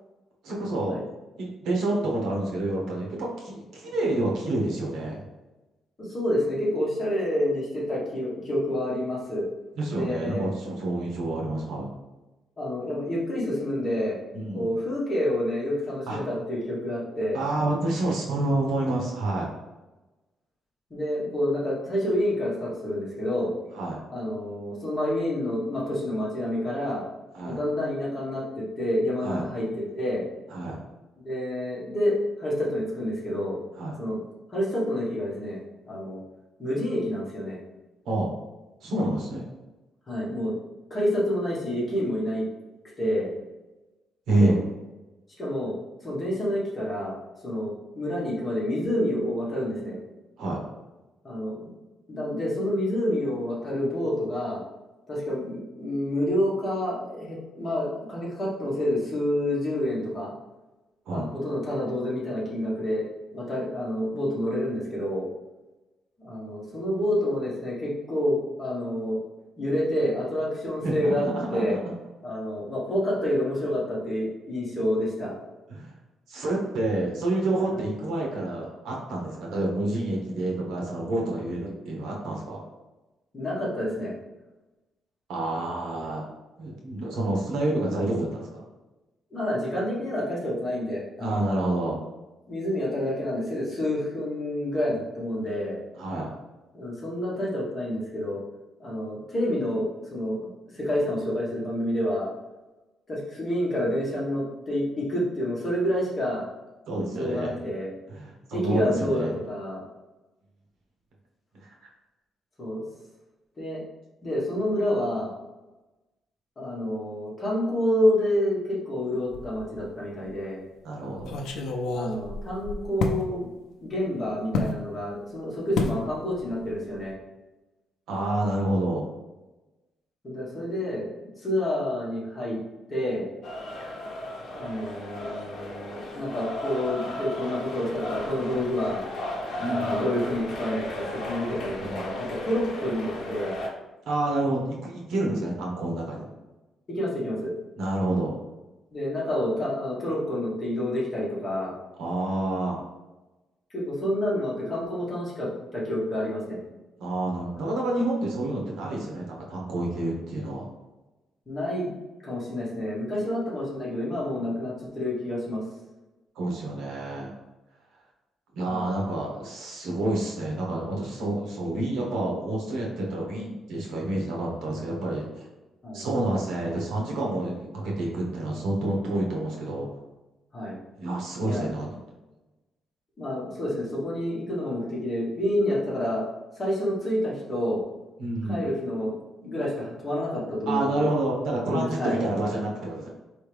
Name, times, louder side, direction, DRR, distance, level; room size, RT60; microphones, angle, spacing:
voice 1, 0.4-1.0 1.4-5.2 9.8-11.9 14.3-14.7 16.1-16.2 17.3-19.5 23.7-24.0 27.3-27.6 29.2-29.4 30.5-30.8 33.8-33.9 38.0-38.3 38.8-39.4 44.3-44.7 50.4-50.6 61.1-61.2 70.8-71.9 75.7-75.9 76.3-82.7 85.3-86.2 86.6-88.5 91.2-92.0 96.0-96.3 106.9-107.5 108.1-109.3 111.5-111.7 120.8-121.5 128.1-129.0 139.6-140.1 141.8-142.1 144.1-146.3 147.8-148.4 152.0-152.8 157.0-160.7 166.3-167.3 168.5-175.4 175.9-179.9 181.0-182.0 188.2-188.7 190.7-193.1, right 1 dB, 80° right, -2 dB, 1.2 m, -28 dB
voice 2, 6.0-9.5 9.9-10.5 12.6-14.2 14.5-17.4 20.9-23.5 24.1-27.0 27.4-30.2 31.2-33.6 34.0-34.2 34.5-35.6 35.9-36.2 36.6-37.6 40.1-40.5 40.9-42.4 43.0-43.3 44.3-44.5 45.4-45.7 46.0-47.1 47.4-50.0 51.2-51.7 52.1-54.6 55.1-60.3 61.1-63.0 63.3-65.3 66.2-69.2 69.6-71.2 71.5-71.7 72.2-75.3 83.3-84.1 89.3-91.8 92.5-95.8 96.7-98.4 98.8-102.3 103.1-106.5 107.1-107.9 108.5-109.8 112.6-112.8 113.6-113.8 114.2-115.3 116.6-120.6 121.9-123.5 123.8-127.2 130.2-131.1 131.4-132.6 132.9-133.3 134.5-139.0 139.6-143.6 146.9-147.5 148.9-151.7 153.7-156.6 161.5-161.9 162.2-165.6 168.7-169.0 175.8-176.0 180.5-180.8 181.4-181.6 183.2-186.2 186.6-187.8 188.4-191.0 191.6-192.2, left 1 dB, 25° left, -7 dB, 1.5 m, -28 dB
Punching a wall, 119.3-119.9 120.3-120.4 121.2-123.2 124.5-124.8 125.8-126.0 126.4-126.7 126.9-127.1, left 3 dB, 80° left, 0.5 m, -29 dB
sound 1, 133.4-143.7, left 1 dB, 55° left, 0.9 m, -35 dB
4.5 x 3.4 x 3.4 m, 1.1 s
cardioid pair, 170°, 0 cm